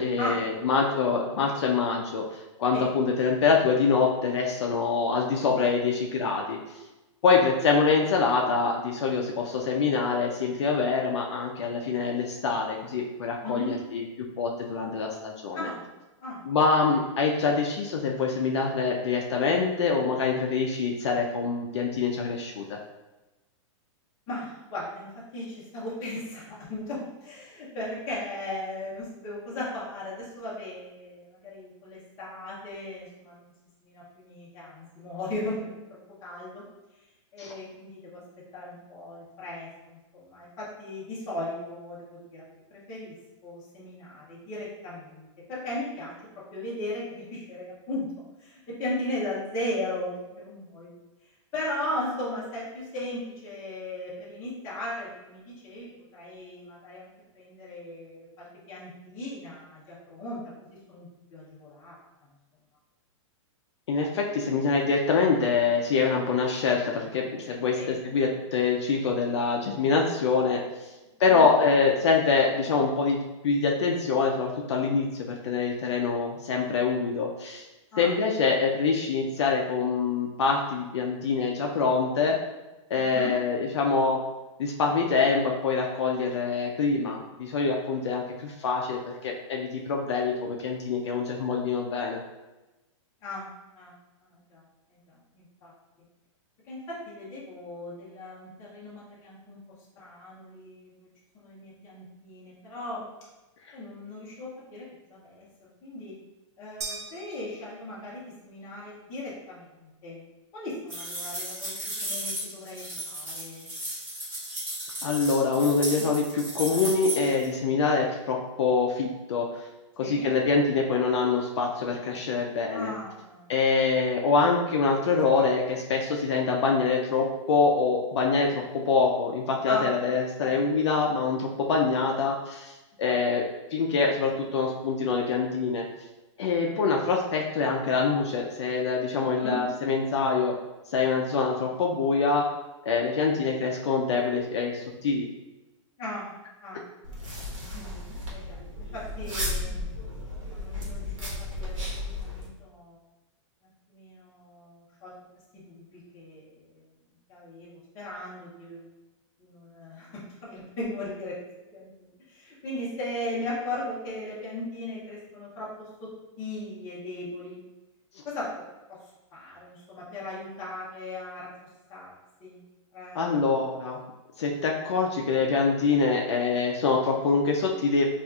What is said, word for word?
Ah. ehm, marzo marzo e maggio, quando Sì. appunto le temperature di notte restano al di sopra dei dieci gradi. Poi prezziamo un'insalata, di solito si posso seminare sia in primavera, ma anche alla fine dell'estate, così puoi Mh-mh. raccoglierli più volte durante la stagione. Ah, ah. Ma, mhmm, hai già deciso se vuoi seminarle direttamente o magari preferisci iniziare con piantine già cresciute? Mah, guarda, infatti ci stavo pensando, perché non sapevo cosa fare. Adesso vabbè, magari con l'estate, insomma, non si semina più niente, anzi muoiono perché è troppo caldo, e quindi devo aspettare un po' il fresco, insomma. Infatti di solito, devo dirti, preferisco seminare direttamente, perché mi piace proprio vedere crescere appunto le piantine da zero, finché non muoiono. Però insomma, se è più semplice per iniziare, come mi dicevi, potrei magari anche prendere qualche piantina già pronta, così sono un po' più agevolata, insomma. In effetti seminare direttamente sì, è una buona scelta perché se vuoi s Sì. seguire te il ciclo della germinazione, Mh-mh. però, ehm, serve diciamo un po' di più di attenzione, soprattutto all'inizio per tenere il terreno sempre umido. Se Ah. invece, ehm, preferisci iniziare con parti di piantine già pronte, Mh-mh. ehm, diciamo risparmi tempo e puoi raccogliere prima. Di solito appunto è anche più facile perché eviti problemi come piantine che non germoglino bene. Ah, ah, ah già, eh già, infatti. Perché infatti vedevo del un terreno magari anche un po' strano lì, dove ci sono le mie piantine, però poi non non riuscivo a capire che cosa avessero. Quindi, ehm, se hai scelto magari di seminare direttamente, quali sono allora gli errori più comuni che dovrei evitare? Allora, uno degli errori più comuni è di seminare troppo fitto, così che Sì? le piantine poi non hanno spazio per crescere bene. Ah. Ehm, o anche un altro errore è che spesso si tende a bagnare troppo o bagnare troppo poco. Infatti la Ah. terra deve restare umida, ma non troppo bagnata, ehm, finché soprattutto non spuntino le piantine. E poi un altro aspetto è anche la luce. Se il diciamo il Mh-mh. semenzaio sta in una zona troppo buia, ehm, le piantine crescono deboli e f e sottili. Ah, ah. Mh-mh. Eh già, infatti, insomma non non riuscivo a capire, adesso che mi hai detto un attimino sciolto questi dubbi che che avevo, sperando di di non farle poi morire queste piantine. Quindi se mi accorgo che le piantine crescono troppo sottili e deboli, cosa po posso fare insomma per aiutarle a raffossarsi? Ehm Allora, se ti accorgi che le piantine, ehm, sono troppo lunghe e sottili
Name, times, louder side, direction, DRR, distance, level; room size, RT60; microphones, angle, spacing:
voice 1, 0.0-6.6 7.2-15.7 16.5-22.8 37.4-37.5 63.9-70.9 71.2-73.2 73.4-77.7 78.0-82.4 82.9-84.2 84.6-92.2 103.7-103.8 115.0-119.6 120.0-122.9 123.5-133.4 133.7-135.9 136.4-140.5 140.9-142.5 142.9-145.3 168.2-168.3 173.1-174.0 174.4-178.1, left 4 dB, 60° left, 0 dB, 0.4 m, -25 dB
voice 2, 13.4-13.7 15.5-15.8 16.2-16.4 24.3-33.5 33.8-35.6 36.2-36.6 37.3-38.2 38.5-42.4 42.7-43.1 43.4-46.1 46.5-48.1 48.4-51.0 51.5-57.1 57.3-60.4 60.9-62.0 67.8-67.9 71.3-71.4 77.9-78.1 83.0-83.3 93.2-93.5 93.7-93.9 94.2-94.6 94.9-95.0 95.3-95.7 96.7-96.8 97.1-99.6 100.0-100.9 101.3-103.0 103.7-106.1 106.6-110.2 110.5-111.7 112.0-113.6 120.0-120.3 122.7-123.8 129.6-129.8 130.4-130.5 133.0-133.2 136.7-136.8 139.4-139.6 146.0-146.3 146.6-146.8 147.1-147.5 148.3-149.9 150.5-151.3 151.6-151.9 152.1-153.0 153.9-155.1 155.5-156.4 156.7-156.8 157.3-158.8 159.4-161.4 161.7-161.9 162.3-165.7 166.0-166.1 166.4-167.6 168.2-168.5 169.3-171.5 171.9-172.1 172.4-172.6 172.9-173.2, left 1 dB, 15° left, -6 dB, 0.7 m, -37 dB
sound 1, 106.8-108.3, right 4 dB, 55° right, 0.5 m, -40 dB
sound 2, 110.9-117.5, right 1 dB, 15° right, 0.9 m, -35 dB
sound 3, 147.0-152.5, left 1 dB, 75° right, 1.1 m, -34 dB
4.2 x 2.4 x 2.3 m, 1.1 s
hypercardioid pair, 175°, 17 cm